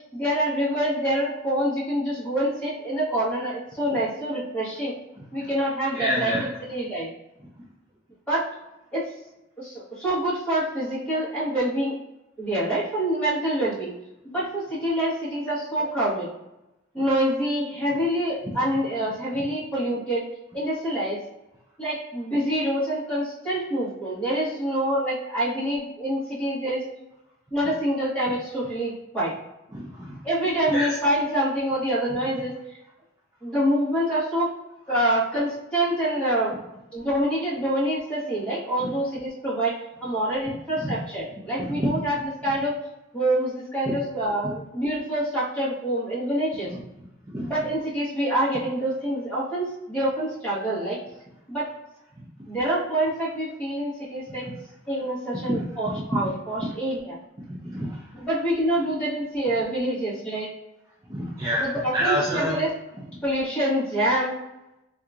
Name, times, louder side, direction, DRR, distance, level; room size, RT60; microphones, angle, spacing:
voice 1, 0.1-4.9 5.3-7.1 8.3-8.4 8.9-9.0 9.6-12.0 12.4-13.9 14.2-16.3 16.9-20.2 20.5-21.2 21.8-26.8 27.5-29.3 30.2-32.5 33.4-34.5 34.9-36.5 36.9-39.7 40.0-42.8 43.1-46.7 47.4-51.0 51.5-51.7 52.5-54.4 54.9-57.2 58.1-60.5 61.6-62.7 63.2-64.4, right 1 dB, 5° left, -10 dB, 1.2 m, -26 dB
voice 2, 5.9-6.4 29.7-30.1 30.7-30.9 41.6-41.9 47.3-47.5 55.9-56.0 57.5-57.9 61.1-61.6 61.9-62.6, equal, 15° right, -4 dB, 0.4 m, -27 dB
3.7 x 2.8 x 2.3 m, 0.92 s
head